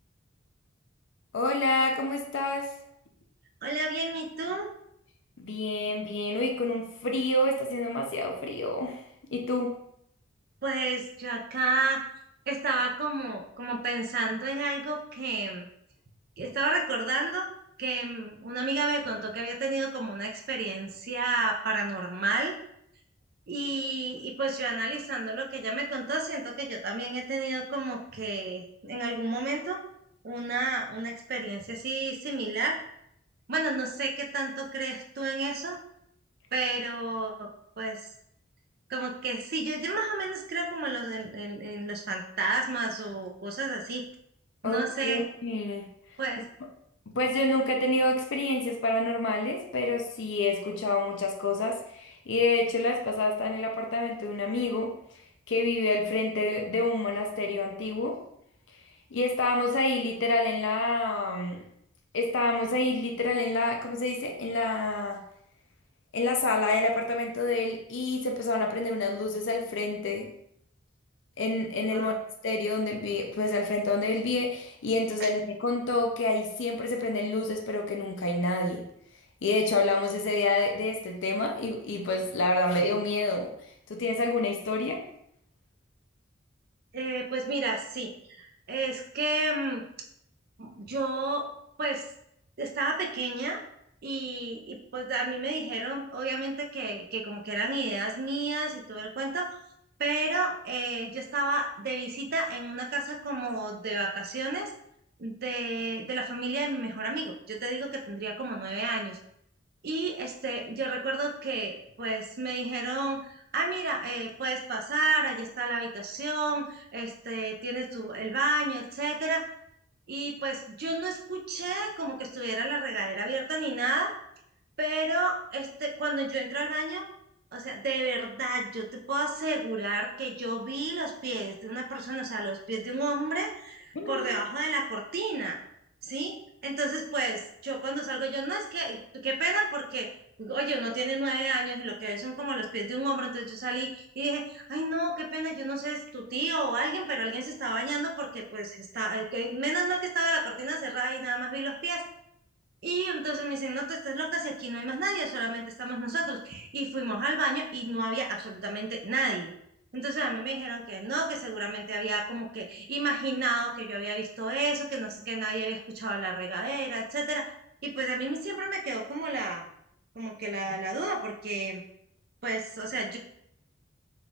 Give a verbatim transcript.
Hola, ¿cómo estás? Hola, bien, ¿y tú? Bien, bien, hoy con un frío, está haciendo demasiado frío. ¿Y tú? Pues yo acá estaba como, como pensando en algo que, que estaba recordando que una amiga me contó que había tenido como una experiencia paranormal y, y pues yo analizando lo que ella me contó, siento que yo también he tenido como que en algún momento una, una experiencia así similar. Bueno, no sé qué tanto crees tú en eso, pero pues como que sí, yo, yo más o menos creo como los, en, en- en los fantasmas o cosas así. No Ok. sé, pues, Pues yo nunca he tenido experiencias paranormales, pero sí he escuchado muchas cosas. Y de hecho la vez pasada estaba en el apartamento de un amigo que vive al frente de, de un monasterio antiguo. Y estábamos ahí literal en la... mm, Estábamos ahí literal en la... ¿Cómo se dice? En la en la sala del apartamento de él y se empezaron a prender unas luces al frente, en, en el monasterio donde él vive, pues al frente donde él vive, y entonces él me contó que ahí siempre se prenden luces, pero que nunca hay nadie. Y de hecho hablamos ese día de, de este tema y, y pues la verdad me dio miedo. ¿Tú tienes alguna historia? eh, pues mira, sí. Es que mm, yo pues estaba pequeña y, y, pues a mí me dijeron, obviamente que, que como que eran ideas mías y todo el cuento, pero eh, yo estaba de visita en una casa como de vacaciones de, de la familia de mi mejor amigo. Yo te digo que tendría como nueve años. Y este, yo recuerdo que pues me dijeron, ah, mira, eh, puedes pasar, allí está la habitación, este, tienes tu, el baño, etcétera. Y pues yo no escuché como que estuviera la regadera abierta ni nada, pero este, cuando yo entré al baño, o sea, de verdad, yo te puedo asegurar que yo vi los pies de una persona, o sea, los pies de un hombre por debajo de la cortina, ¿sí? Entonces, pues, yo cuando salgo, yo, no, es que, qué pena porque, oye, uno tiene nueve años y lo que ve son como los pies de un hombre, entonces yo salí y dije, ay, no, qué pena, yo no sé, es tu tío o alguien, pero alguien se está bañando porque, pues, está, menos mal que estaba la cortina cerrada y nada más vi los pies. Y entonces me dicen, no te estés loca, si aquí no hay más nadie, solamente estamos nosotros. Y fuimos al baño y no había absolutamente nadie. Entonces a mí me dijeron que no, que seguramente había como que imaginado que yo había visto eso, que no sé, que nadie había escuchado la regadera, etcétera. Y pues a mí siempre me quedó como la, como que la, la duda, porque, pues, o sea, yo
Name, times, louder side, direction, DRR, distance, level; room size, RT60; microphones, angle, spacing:
voice 1, 1.3-2.7 5.4-9.0 9.3-9.8 44.6-45.9 47.1-54.9 55.5-58.2 59.1-61.6 62.1-65.2 66.1-70.3 71.4-72.2 72.4-78.8 79.4-83.5 83.9-85.0 133.9-134.3, left 2 dB, 80° left, 3 dB, 0.6 m, -28 dB
voice 2, 3.6-4.7 10.6-12.0 12.5-15.7 16.4-17.5 17.8-22.5 23.5-29.8 30.2-32.8 33.5-35.8 36.5-37.5 37.8-38.1 38.9-44.0 44.6-45.2 46.2-46.4 71.9-72.2 86.9-89.8 90.6-91.5 91.8-92.1 92.6-93.6 94.0-99.5 100.0-104.7 105.2-109.2 109.8-119.4 120.1-124.1 124.8-127.1 127.5-135.6 136.0-136.3 136.6-140.1 140.4-152.0 152.8-159.5 159.9-167.5 167.8-169.6 170.2-171.8 172.4-173.2, right 2 dB, 55° right, 2 dB, 0.6 m, -31 dB
4.1 x 2.3 x 3.5 m, 0.73 s
head